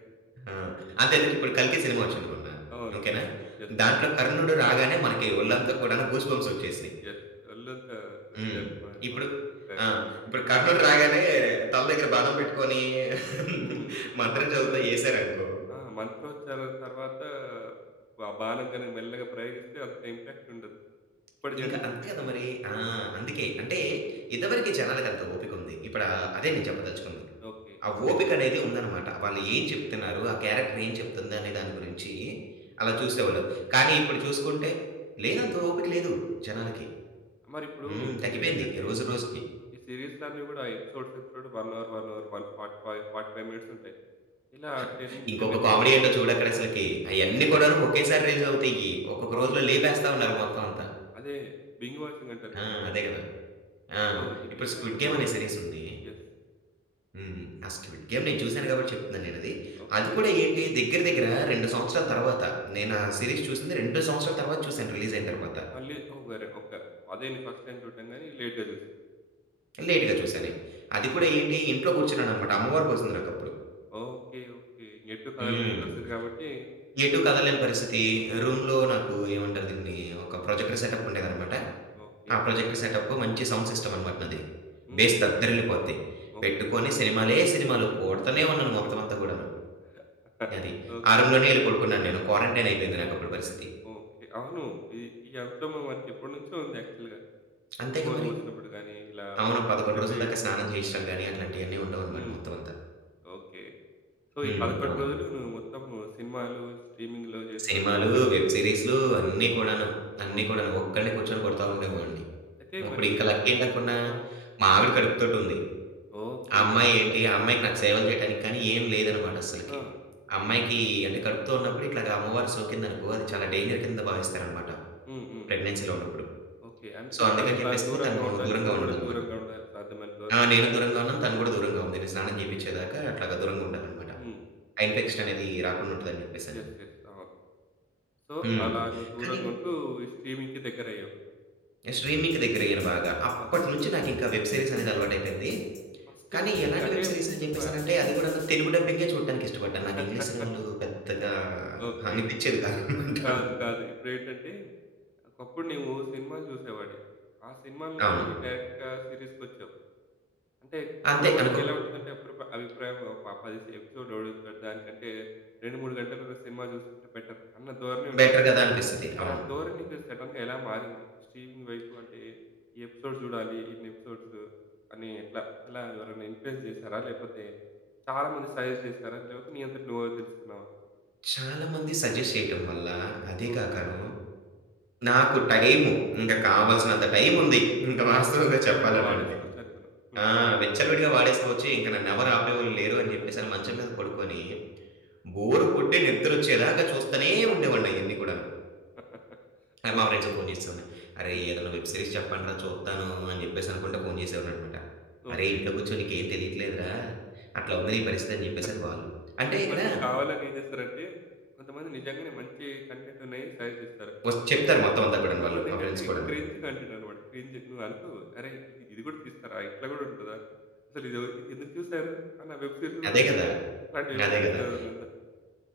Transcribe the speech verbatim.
ఆ! అంతెందుకు ఇప్పుడు 'కల్కి' సినిమా వచ్చింది మొన్న. ఓకే. ఓకేనా? యెస్. దాంట్లో కర్ణుడు రాగానే మనకి ఒళ్ళంతా కూడాను గూస్ బంప్స్ వచ్చేసినాయి. యెస్. ఒళ్ళంతా హ్మ్. జల్లుమని ఇప్పుడు ఆ! మంటది. ఇప్పుడు కర్ణుడు రాగానే తల దగ్గర బాణం పెట్టుకొని హ్మ్. మంత్రం చదువుతా ఎసారనుకో ఆ! మంత్రోచ్చారణ తర్వాత ఆ బాణం గనక మెల్లగా ప్రయోగిస్తే అంత ఇంపాక్ట్ ఉండదు. ఇప్పటి ఇంకా అంతే జనరేషన్‌కి. కదా మరి. ఆ! అందుకే. అంటే ఇదివరకి జనాలకి అంత ఓపికుంది. ఇప్పుడు ఆహ్, అదే నేను చెప్పదలుచుకుంది. ఓకే. ఆ ఓపికనేది ఉందన్నమాట. వాళ్ళు ఏం చెప్తున్నారు, ఆ క్యారెక్టర్ ఏం చెప్తుంది అనే దాని గురించి అలా చూసేవాళ్ళు. కానీ ఇప్పుడు చూసుకుంటే లేనంత ఓపిక లేదు జనాలకి. మరిప్పుడు హ్మ్. తగ్గిపోయింది ఏంటంటే రోజు రోజుకి. ఈ సీరీస్‌లన్నీ గూడా ఎపిసోడ్స్, ఎపిసోడ్ ఒక అవర్, ఒక hour, one forty five forty five minutes ఉంటాయి. ఇలా టెన్, టెన్ ఇంకొక కామెడీ ఎపిసోడ్స్ ఏంటో చూడక్కడసలకి. అయన్నీ కూడాను ఒకేసారి రిలీజ్ అవుతాయి. ఒక్కొక్క అవును. రోజులో లేపేస్తా ఉన్నారు మొత్తం అంతా. అదే బింజ్ వాచింగ్ అంటారు ఆ! గదా! అదే గదా! ఆ! సో, ఇప్పుడు ఇదేంటంటే 'స్క్విడ్ గేమ్' అనే సీరీస్ ఉంది. యెస్. హ్మ్. ఆ 'స్క్విడ్ గేమ్' నేను చూసాను కాబట్టి చెప్తున్నాను నేనది. అది ఓకే. కూడా ఏంటి దగ్గర దగ్గర రెండు సంవత్సరాల తర్వాత. నేను ఆ సీరీస్ చూసింది రెండు సంవత్సరాల తర్వాత చూసాను రిలీజ్ అయిన తర్వాత. మళ్ళీ ఒక రె ఒక అదే నీ ఫస్ట్ టైమ్ చూడటం గాని లేట్‌గా చూసావు. లేట్‌గా చూసాను. అది కూడా ఏంటి ఇంట్లో కూర్చున్నానన్నమాట. అమ్మవారు పోసింది నాకప్పుడు. ఓకే. ఓకే. ఎటు కదలలేని హ్మ్. పరిస్థితి కాబట్టి ఎటు కదలలేని పరిస్థితి. రూమ్‌లో నాకు ఏమంటారు దీన్ని ఒక ప్రొజెక్టర్ సెటప్ ఉండేదన్నమాట. ఓకే. ఆ ప్రొజెక్టర్ సెటప్ మంచి సౌండ్ సిస్టమ్ అన్నమాట నాది. బేస్ హ్మ్. దద్దరిల్లిపోద్ది. ఓకే. పెట్టుకొని సినిమాలే సినిమాలు కొడతనే ఉన్నాను మొత్తం అంతా కూడాను. అది. ఆ ఓకే. రూమ్‌లోనే ఎళ్లి పడుకున్నాను నేను. క్వారంటైన్ అయిపోయింది నాకప్పుడు పరిస్థితి. ఓకే. అవును. ఈ ఈ అనుభవం మనకి ఎప్పటినుంచో ఉంది యాక్చువల్‌గా. అంతేగా సినిమాలు మరి. చూసినప్పుడు గాని, ఇలా అవును. పదకొండు రోజుల దాకా టీవీ స్నానం చేయించడం గాని అట్లాంటియన్నీ ఉండవన్నమాట హ్మ్. మొత్తం అంతా. ఓకే. సో, ఈ హ్మ్. పదకొండు అవును. రోజులు నువ్వు మొత్తం సినిమాలు, స్ట్రీమింగ్‌లో సినిమాలు, చేస్తున్నావు. వెబ్ సీరీస్‌లు అన్నీ కూడాను. అన్నీ ఓకే. కూడాను. ఒక్కడినే కూర్చొని కొడతా ఉండేవాడిని. అయితే ఇప్పుడు మరి ఇంకా లక్ ఏంటనుకున్నా ఆ! మా ఆవిడ కడుపుతోటుంది. ఆ ఓకే. అమ్మాయి ఏంటి, ఆ అమ్మాయికి నాకు సేవలు చేయడానికి కానీ ఏం లేదనమాట ఆ! అస్సలకి. ఆ అమ్మాయికి అంటే కడుపుతో ఉన్నప్పుడు ఇట్లాగా అమ్మవారు సోకిందనుకో అది చాలా డేంజర్ కింద భావిస్తారనమాట. హ్మ్. హ్మ్. ప్రెగ్నెన్సీలో ఉన్నప్పుడు. ఓకే. సో, అందుకే తనకి అందుకని త చెప్పేసని దూరంగా తను ఉండాలి. దూరంగా నువ్వు గూడా ఉండాలనమాట. దూరంగా ఉండాలి సాధ్యమైనంత ఆ! వరకు. నేను దూరంగా ఉన్నాను. తను కూడా దూరంగా ఉంది. నేను స్నానం చేపిచ్చేదాకా అట్లాగా దూరంగా ఉండాలనమాట. హ్మ్. ఆ ఇన్ఫెక్షన్ అనేది రాకుండా ఉంటదని చెప్పేసని. యెస్. యెస్. అవును. సో, హ్మ్. అలా నువ్వు కానీ దూరంగా ఉంటూ ఈ స్ట్రీమింగ్‌కి దగ్గరయ్యావు. స్ట్రీమింగ్‌కి దగ్గరయ్యాను బాగా. అప్పటి నుంచి నాకింకా వెబ్ సీరీస్ అనేది అలవాటయిపోయింది. ఫస్ట్ కానీ నుంచి ఎలాంటి అంటే వెబ్ సీరీస్ అని ఒక చెప్పేసనంటే, అది కూడాను తెలుగు డబ్బింగే చూడటానికి ఇష్టపడ్డాను. నాకు ఇంగ్లీష్ సినిమాలు పెద్దగా ఓకే. అనిపిచ్చేది కాదనమాట. కాదు. కాదు. ఇప్పుడేంటంటే ఒకప్పుడు నువ్వు సినిమాలు చూసేవాడివి. ఆ సినిమాల నుంచి అవును. డైరెక్ట్‌గా సీరీస్‌కొచ్చావు. అంటే చాలా అంతే అనుకో. మందికెలా ఉంటుందంటే అప్రిప అభిప్రాయం ఒక పది ఎపిసోడ్‌లు ఎవడు దానికంటే రెండు, మూడు గంటలు సినిమా చూసుకుంటే బెటర్ అన్న ధోరణి ఉంటుంది. బెటర్ గదా! అనిపిస్తది. మరి ఆ అవును. ధోరణి నీకు సడెన్‌గా ఎలా మారింది? స్ట్రీమింగ్ వైపు అంటే ఈ ఎపిసోడ్స్ చూడాలి. ఇన్ని ఎపిసోడ్స్ అని ఎట్లా? ఎలా ఎవరైనా ఇన్‌ఫ్లుయెన్స్ చేసారా? లేకపోతే చాలా మంది సజెస్ట్ చేసారా? లేకపోతే నీ అంతట నువ్వే తెలుసుకున్నావా? చాలా మంది సజెస్ట్ చేయటం వల్ల, అదే ఓకే. కాకను నాకు టైము ఇంక కావాల్సినంత టైముంది. ఇంక వాస్తవంగా విచ్చలవిడిగా చెప్పాలనంటే. వాడేసుకోవచ్చు అనుకున్నావు. ఆ! హ్మ్. విచ్చలవిడిగా వాడేసుకోవచ్చు. ఇంక నన్నెవరు ఆపేవాళ్ళు లేరు అని చెప్పేసని మంచం మీద పడుకొని, బోర్ కొట్టి నిద్రొచ్చేదాకా చూస్తనే ఉండేవాడిని అయన్నీ కూడాను. ఆ! మా ఓకే. ఫ్రెండ్స్‌కి ఫోను చేసేవాడిని. "అరేయ్! ఏదైనా వెబ్ సీరీస్ చెప్పండ్రా చూత్తాను" అని చెప్పేసి అనుకుంటా ఫోను చేసేవాడిననమాట. "అరేయ్! ఓకే. ఇంట్లో కూర్చొని నీకేం తెలియట్లేదురా, అట్లా ఉంది నీ పరిస్థితి" అని చెప్పేసని వాళ్ళు. అంటే ఇక్కడ కొంతమంది కావాలని ఏం చేస్తారంటే, కొంతమంది నిజంగానే మంచి కంటెంట్ ఉన్నాయి సజెస్ట్ చేస్తారు. వస్ చెప్తారు మొత్తం అంతా కూడాను వాళ్ళు మా కొంతమందేంటంటే ఫ్రెండ్స్ కూడాను. క్రింజ్ కంటెంట్ అన్నమాట. క్రింజ్ నువ్వు అనుకోవు. అరే! ఇది ఇది కూడా తీస్తారా? ఇట్లా కూడా ఉంటదా? అసలు ఇది ఇది ఎందుకు చూసారు? అన్న వెబ్ సీరీస్ కూడా అదే కదా! ఉంటాయి. అలాంటి వెబ్ అదే సీరీస్ కదా! ఏదైనా ఉందా?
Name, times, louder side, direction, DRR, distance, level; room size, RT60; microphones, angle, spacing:
voice 1, 0.4-2.6 2.9-3.3 3.7-6.9 8.3-8.7 9.0-9.3 9.8-10.0 10.3-15.6 21.6-24.0 24.3-27.2 27.8-32.4 32.8-34.8 35.2-36.9 37.9-39.4 45.3-50.9 52.5-53.2 53.9-54.2 54.6-56.0 57.1-65.6 69.8-70.5 70.9-73.5 75.4-75.9 77.0-81.7 82.3-84.4 84.9-86.0 86.4-89.4 90.5-90.6 91.0-93.5 97.8-98.3 99.4-102.6 104.4-105.0 107.6-112.2 112.8-114.1 114.6-115.6 116.5-119.6 120.3-124.8 125.5-126.3 127.1-129.1 130.3-134.1 134.8-136.6 138.4-138.7 139.2-139.4 141.8-145.6 146.3-150.7 151.1-153.2 158.0-158.2 161.0-161.6 168.1-169.4 181.2-184.1 185.0-189.2 190.1-194.6 195.2-198.4 199.8-204.7 205.3-207.1 207.5-209.0 209.4-210.0 214.2-216.3 223.0-223.5 224.1-224.6, right 2 dB, 55° right, 2 dB, 0.9 m, -27 dB
voice 2, 2.7-3.0 3.6-3.7 7.0-7.2 7.4-9.3 9.7-10.1 13.6-13.9 14.3-14.8 15.7-17.7 18.2-20.7 21.4-21.8 27.4-28.1 36.6-36.7 37.5-39.0 39.9-43.9 44.5-45.6 47.3-47.4 49.3-49.6 51.1-51.5 51.8-52.8 54.1-55.4 56.0-56.2 59.8-60.2 65.7-68.8 71.1-71.3 73.9-76.7 77.2-77.5 82.0-82.4 84.9-85.1 86.3-86.4 89.9-90.0 90.4-90.5 90.9-91.3 93.8-97.2 97.9-99.5 100.1-100.3 102.1-102.5 103.2-103.7 104.4-108.4 110.3-110.7 112.7-113.2 114.0-114.3 116.1-116.8 119.7-120.0 123.4-123.8 125.1-125.5 126.6-130.3 132.2-132.6 134.1-134.4 136.5-137.3 138.3-141.1 143.4-143.5 146.1-147.1 147.6-148.0 150.0-150.5 151.8-152.3 153.2-154.7 155.4-157.0 157.4-159.7 160.7-165.3 165.6-166.8 167.1-168.2 169.2-171.0 171.3-172.4 172.8-174.5 174.9-177.5 178.1-180.7 183.4-183.9 188.7-189.3 189.6-190.2 199.1-199.2 199.9-200.0 201.3-201.5 205.2-205.6 209.7-211.2 211.6-214.1 215.3-218.6 218.9-220.4 220.9-223.2 223.9-225.1, left 1 dB, 10° left, 1 dB, 0.4 m, -37 dB
sound 1, 142.1-145.8 146.5-148.5, left 2 dB, 75° left, 0.9 m, -42 dB
6.9 x 3.7 x 4.3 m, 1.4 s
head